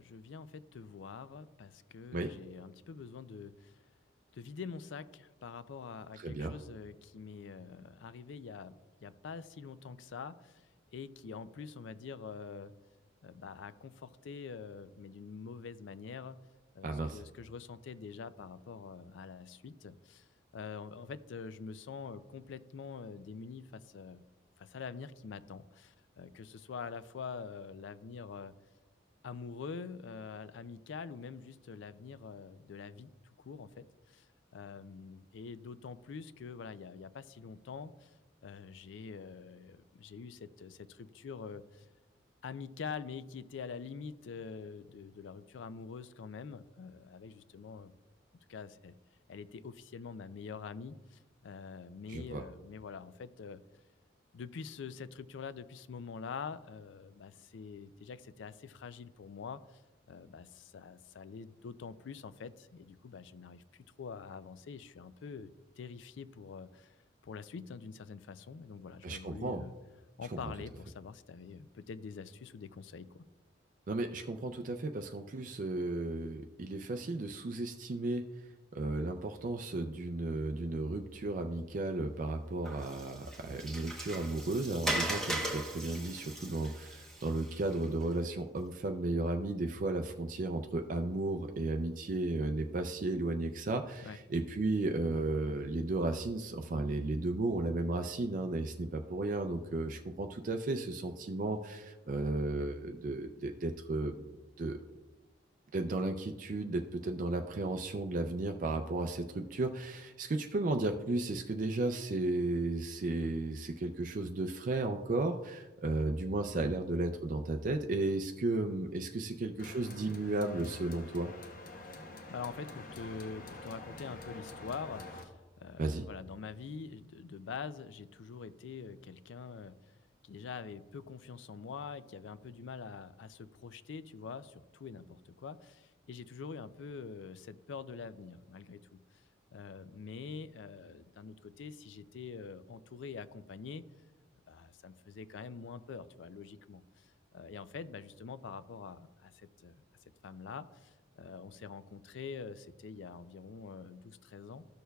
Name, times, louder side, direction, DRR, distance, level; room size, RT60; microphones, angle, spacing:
voice 1, 0.0-3.7 4.3-12.7 13.2-16.4 16.7-20.3 20.5-24.2 24.6-28.5 29.2-33.1 33.4-34.3 34.5-38.1 38.4-41.9 42.4-47.9 48.5-49.0 49.3-53.6 54.3-59.8 60.1-67.0 67.2-69.7 70.2-73.2 94.0-94.2 122.3-129.8 130.2-139.2 139.5-143.8 144.5-149.8 150.2-154.6, left 5 dB, 75° left, 15 dB, 0.4 m, -45 dB
voice 2, 6.2-6.5 16.8-17.2 52.1-52.4 69.0-69.6 73.9-78.2 78.7-104.2 104.6-104.8 105.7-121.3 125.8-126.0, right 2 dB, 45° right, 5 dB, 0.4 m, -34 dB
Water, 82.6-88.0, right 1 dB, 5° left, 0.9 m, -38 dB
sound 1, 119.6-125.3, left 2 dB, 45° left, 0.8 m, -48 dB
13.5 x 6.5 x 2.3 m, 1.1 s
head